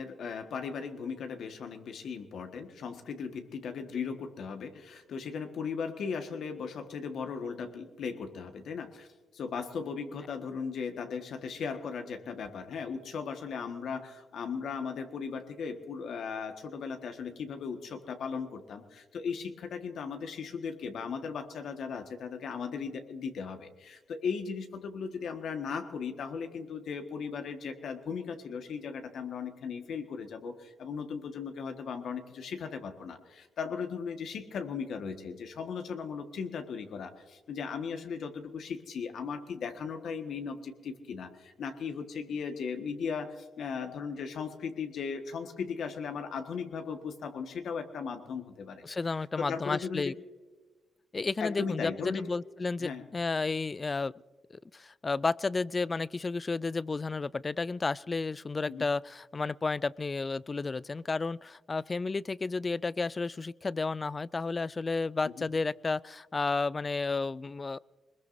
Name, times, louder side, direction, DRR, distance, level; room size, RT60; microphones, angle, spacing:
voice 1, 0.0-9.1 9.3-48.8 49.4-50.1 51.4-52.3 52.8-53.0 58.7-58.8 65.4-65.5, left 6 dB, 70° left, 6 dB, 1.5 m, -37 dB
voice 2, 48.8-50.2 51.1-54.1 54.5-67.8, left 3 dB, 35° left, 21 dB, 0.4 m, -32 dB
22.0 x 20.5 x 2.7 m, 1.4 s
cardioid pair, 70°, 0 cm